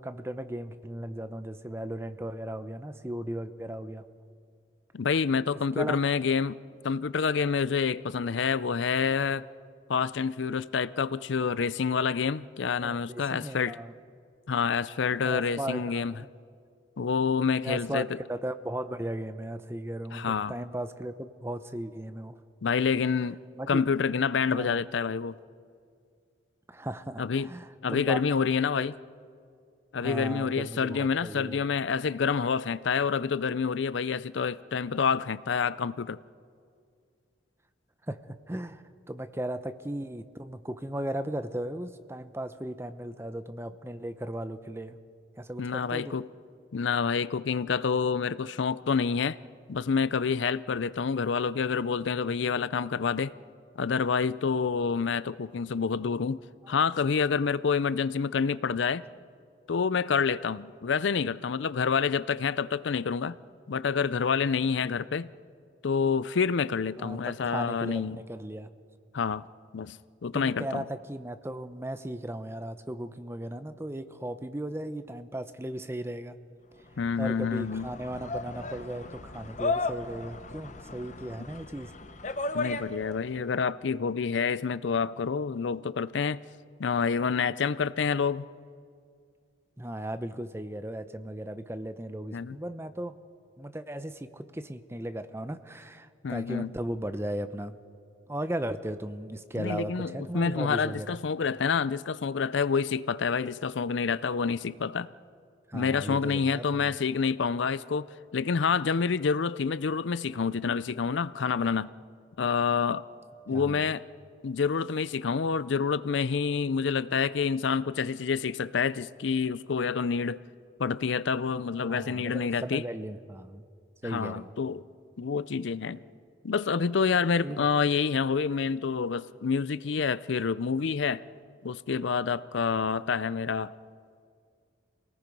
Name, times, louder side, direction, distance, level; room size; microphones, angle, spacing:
voice 1, 0.0-4.0 5.8-6.0 12.8-13.9 15.2-16.3 17.6-22.3 23.6-23.8 24.5-24.8 26.7-28.2 28.6-28.7 30.0-31.7 38.1-38.2 38.5-45.0 45.4-46.2 67.0-68.7 70.3-76.3 77.2-81.9 89.8-93.1 93.6-97.8 98.3-101.2 105.7-106.9 113.5-113.8 121.8-123.6 124.0-124.5 127.4-127.7, right 1 dB, 15° right, 0.7 m, -36 dB
voice 2, 4.9-6.6 6.8-9.5 9.9-13.8 14.5-16.1 17.0-18.2 20.1-20.5 22.6-23.4 23.7-25.4 27.2-27.5 27.8-29.0 29.9-36.2 45.6-46.3 46.7-49.4 49.7-53.3 53.8-56.4 56.7-59.0 59.7-63.4 63.7-65.3 65.8-68.2 69.1-69.5 69.7-70.8 77.0-77.9 82.5-86.4 86.8-88.5 92.3-92.6 96.2-96.8 99.6-105.1 105.7-111.9 112.4-113.1 113.5-114.0 114.4-120.4 120.8-122.8 124.0-124.8 125.2-126.0 126.4-131.2 131.6-133.7, left 5 dB, 75° left, 0.5 m, -28 dB
sound 1, 77.0-83.3, left 3 dB, 40° left, 0.8 m, -35 dB
28.5 x 18.5 x 5.3 m
head